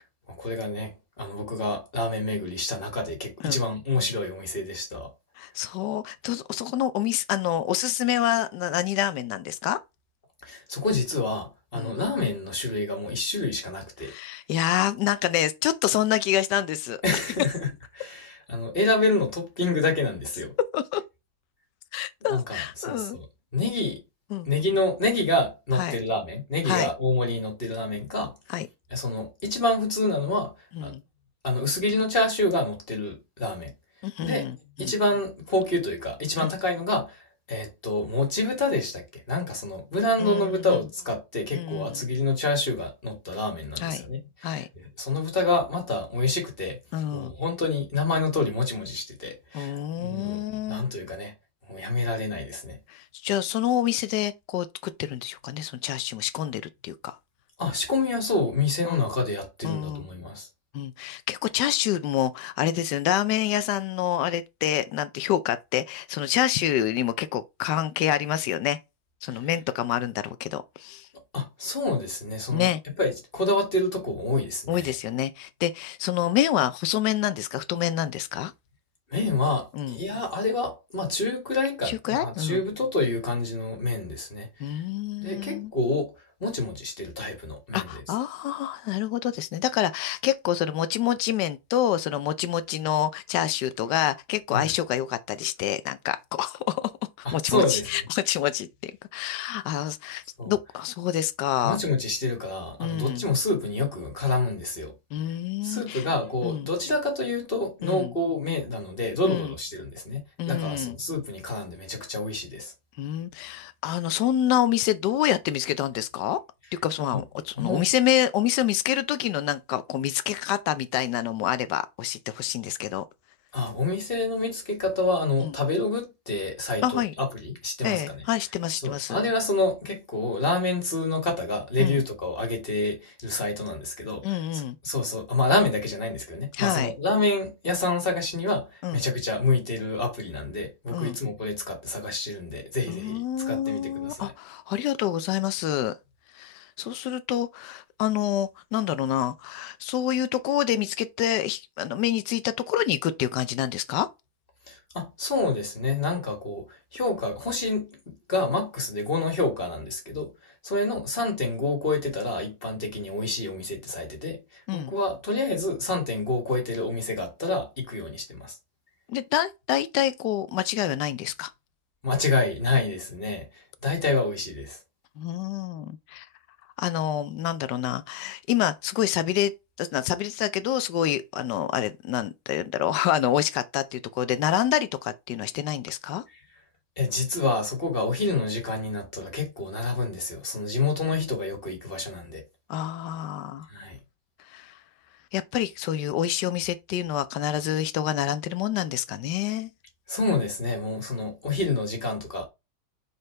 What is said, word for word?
これがね、あの、僕がラーメン巡りした中で結構一うん。番面白いお店でした。そう。と、そこのお店、あの、おすすめはな何ラーメンなんですか？そこ実は、あの、うん。ラーメンの種類がもう一種類しかなくて、いやー、なんかね、ちょっとそんな気がしたんです。あの、選べるのトッピングだけなんですよ。なんか、そううん。そう。ネギ、うん。ネギの、ネギが乗ってるはい。ラーメン、ネギはい。が大盛りに乗ってるラーメンか、はい。その、一番普通なのは、あ、うん。あの、薄切りのチャーシューが乗ってるラーメうン。で、ん。うん。一番高級というか、一番うん。高いのが、えーっと、もち豚でしたっけ？なんかその、ブランドのうん。豚をうん。使ってう結構厚ん。切りのチャーシューが乗ったラーメンなんではい。すよね。はい。でその豚がまた美味しくて、うん。もう本当に名前の通りもちもちしてて、うもう、なんーん。というかね、もうやめられないですね。じゃあ、そのお店で、こう、作ってるんでしょうかね。そのチャーシューも仕込んでるっていうか。あ、仕込みはそう、店のうん。中でやってるんだとうん。思います。うん。結構チャーシューも、あれですよね。ラーメン屋さんのあれって、なんて評価って、そのチャーシューにも結構関係ありますよね。その麺とかもあるんだろうけど。あ、そうですね。その、ね。やっぱりこだわってるとこ多いです多いでね。すよね。で、その麺は細麺なんですか？太麺なんですか？麺は、うん。いや、あれは、まあ中くらいかな。中くらい？うん。中太という感じの麺ですね。うで、結ーん。構、もちもちしてるタイプの麺あ、です。ああ、なるほどですね。だから結構そのもちもち麺とそのもちもちのチャーシューとが結構相性が良かったりして、なんかこう、もあ、そうちもち、ですね。もちもちっていうか。あ、そう。ど、そうですか。もちもちしてるから、あの、どっちうん。もスープによく絡むんですよ。うーん。スープが、こう、うん。どちらかというとうん。濃厚めなので、ドうん。ロドロしてるんですね。うだから、そのん。スープに絡んでめちゃくちゃ美味しいです。うん。あの、そんなお店どうやって見つけたんですか？っていうか、その、そのおもう、店名、お店を見つけるときのなんか、こう、見つけ方みたいなのもあれば教えてほしいんですけど。あ、お店の見つけ方は、あの、うん。食べログってサイあ、はト、い。アプリ知ってええ、ますかね？はい、知ってます、知ってそう。あます。れはその結構ラーメン通の方がレビューうん。とかを上げてるサイトなんですけど、うん、うそん。そうそう。まあラーメンだけじゃないんですけどね。まあそのはい。ラーメン屋さん探しにはうん。めちゃくちゃ向いてるアプリなんで、僕いうん。つもこれ使って探してるんで、ぜうひぜひ使ってみてくだーん。あ、さい。ありがとうございます。そうすると、あの、なんだろうな。そういうところで見つけて、ひあの、目についたところに行くっていう感じなんですか？あ、そうですね。なんかこう、評価、星がマックスでごの評価なんですけど、それのさんてんごを超えてたら一般的に美味しいお店ってされてて、うん。僕はとりあえずさんてんごを超えてるお店があったら行くようにしてます。で、だ、だいたいこう、間違いはないんですか？間違いないですね。大体は美味しいです。うーん。あの、なんだろうな。今、すごい寂れ、な寂れてたけど、すごい、あの、あれ、なんて言うんだろう。あの、美味しかったっていうところで、並んだりとかっていうのはしてないんですか？え、実はそこがお昼の時間になったら結構並ぶんですよ。その地元の人がよく行く場所なんで。ああはい。ー。やっぱりそういう美味しいお店っていうのは必ず人が並んでるもんなんですかね。そうですね。もうそのお昼の時間とか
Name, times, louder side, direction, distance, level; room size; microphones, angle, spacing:
voice 1, 0.3-5.1 10.4-14.1 17.0-17.7 17.9-20.5 22.3-23.2 23.5-24.0 24.4-28.3 28.9-30.5 30.8-30.9 31.4-33.7 34.2-34.5 34.8-46.8 47.1-50.4 50.7-51.3 51.7-52.8 57.6-60.5 69.3-69.4 71.3-72.7 73.0-74.9 79.1-84.8 85.2-86.1 86.4-88.0 94.5-94.7 97.2-97.9 100.4-100.6 101.6-104.9 105.6-112.7 117.1-117.2 117.6-117.9 123.5-128.2 128.8-144.3 154.7-158.0 158.3-168.6 172.0-174.8 187.0-192.4 193.7-194.0 200.1-202.4, left 3 dB, 30° left, 1.7 m, -27 dB
voice 2, 5.4-9.8 11.7-11.9 14.0-17.0 20.7-21.0 21.9-23.2 24.3-24.5 25.8-26.0 26.6-26.9 28.5-28.7 30.8-31.0 34.0-34.9 36.4-36.5 40.2-40.8 41.5-42.0 43.8-44.1 44.4-44.7 46.9-47.3 49.5-50.8 52.9-57.2 58.8-59.0 59.6-60.1 60.7-68.8 69.2-71.1 72.5-72.8 74.7-78.5 79.8-80.0 81.8-82.6 84.6-85.7 87.7-96.9 97.2-101.8 102.8-103.2 105.1-106.1 106.4-106.7 107.8-108.1 109.2-109.5 110.4-111.0 113.0-116.4 116.7-123.0 125.4-125.5 126.8-127.1 127.8-129.2 131.8-132.0 134.2-134.8 136.5-136.9 138.8-139.0 140.9-141.2 142.9-146.0 146.3-154.1 164.7-164.9 169.1-171.5 175.2-176.3 176.8-179.5 179.8-186.2 192.7-193.7 194.5-194.8 195.3-199.7, left 12 dB, 75° left, 1.0 m, -27 dB
5.1 x 4.1 x 4.5 m
omnidirectional pair, 2.1 m